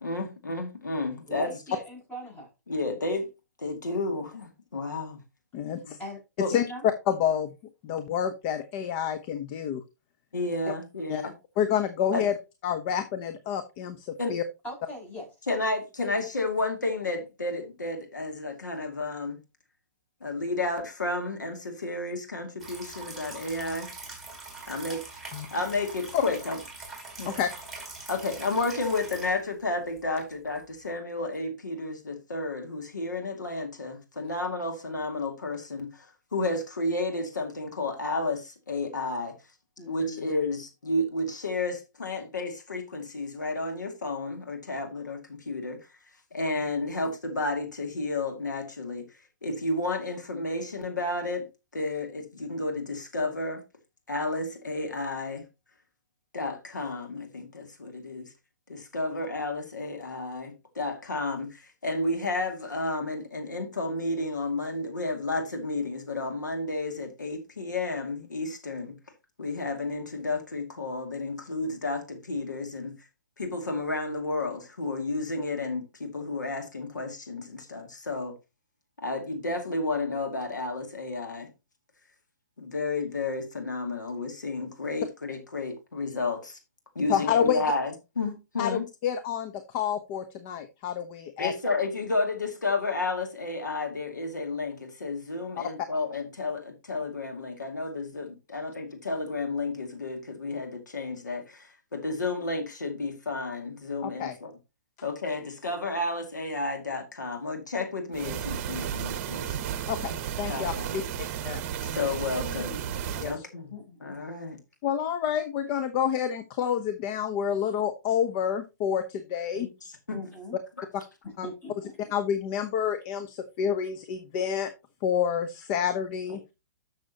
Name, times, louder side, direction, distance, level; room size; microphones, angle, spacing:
voice 1, 0.0-1.5 2.7-3.3 3.6-5.2 5.8-6.0 6.4-6.5 10.3-11.3 12.1-12.3 14.2-14.3 15.5-19.4 20.2-23.9 24.7-25.0 25.5-26.6 27.2-27.4 28.1-39.3 39.9-45.8 46.3-49.0 49.4-51.5 51.7-53.6 54.1-55.4 56.3-58.3 58.7-69.0 69.4-72.9 73.4-78.3 79.0-81.5 82.6-86.6 86.9-88.8 91.4-104.5 105.0-109.6 110.5-110.9 111.8-112.7 113.2-113.7 114.0-114.6 119.5-120.2 120.8-120.9, left 2 dB, 80° left, 2.3 m, -31 dB
voice 2, 1.2-2.5 6.0-6.2 6.5-6.8 10.6-10.7 14.6-15.3 24.9-25.0 39.8-40.2 112.4-112.8 113.7-114.0 120.1-120.6 121.2-122.1, left 1 dB, 15° left, 6.4 m, -40 dB
voice 3, 5.5-6.0 6.5-6.6 7.1-7.5 7.8-9.8 11.1-11.2 11.6-12.3 12.6-14.4 25.3-25.5 26.1-26.2 27.2-27.5 87.1-87.6 88.6-91.5 104.0-104.3 109.9-110.1 110.4-110.7 111.4-111.6 113.2-113.4 114.8-119.7 121.4-121.5 122.1-124.7 125.0-126.4, left 9 dB, 40° left, 1.0 m, -28 dB
sound 1, 22.6-29.4 30.0-30.1 30.5-30.6 30.9-31.0, right 3 dB, ahead, 3.8 m, -43 dB
sound 2, 108.1-113.4, right 9 dB, 40° right, 0.9 m, -33 dB
12.5 x 6.6 x 2.9 m
figure-of-eight pair, 120°, 10 cm